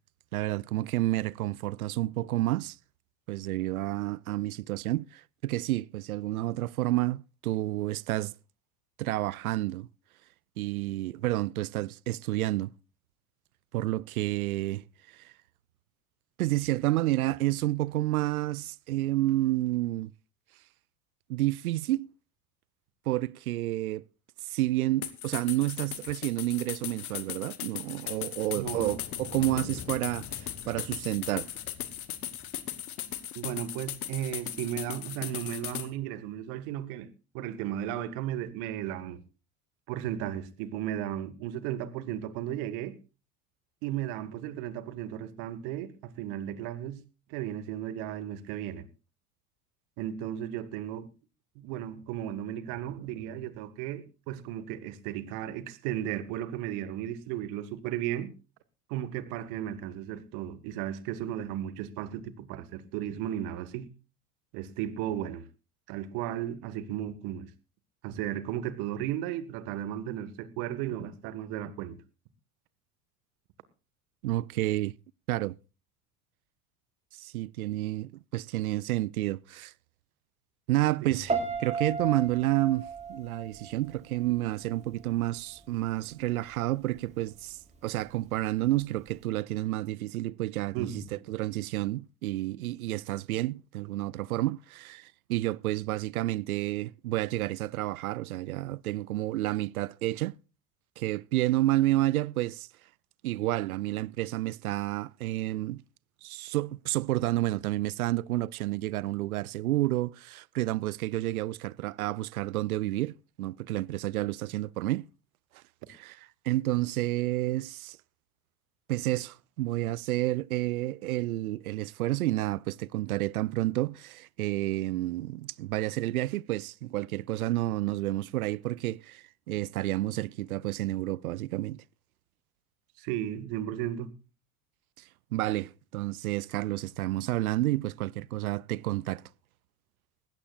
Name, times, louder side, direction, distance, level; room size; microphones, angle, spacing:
voice 1, 0.3-2.8 3.3-8.3 9.0-9.9 10.6-12.7 13.7-14.8 15.1-15.3 16.4-20.1 21.3-22.1 23.1-24.0 24.5-31.5 74.2-74.9 75.3-75.5 77.2-79.7 80.7-87.6 87.8-100.4 101.0-102.7 103.2-105.8 106.2-115.1 116.0-116.2 116.5-118.0 118.9-131.8 135.3-139.2, right 16 dB, 75° right, 0.6 m, -30 dB
sound 1, 25.0-35.9, left 11 dB, 80° left, 1.3 m, -38 dB
sound 2, 28.1-34.5 35.1-35.2 36.6-36.7, left 7 dB, 45° left, 2.4 m, -47 dB
voice 2, 28.5-28.9 33.3-37.1 37.3-39.2 39.9-43.0 43.8-47.0 47.3-48.9 50.0-51.1 51.5-58.3 58.9-63.9 64.5-65.4 65.9-67.5 68.0-72.0 81.0-81.1 90.7-91.1 133.0-134.1, right 11 dB, 55° right, 1.7 m, -35 dB
Piano, 81.3-84.4 84.7-85.1, right 4 dB, 15° right, 3.2 m, -34 dB
19.5 x 16.0 x 2.4 m
figure-of-eight pair, 75°, 43 cm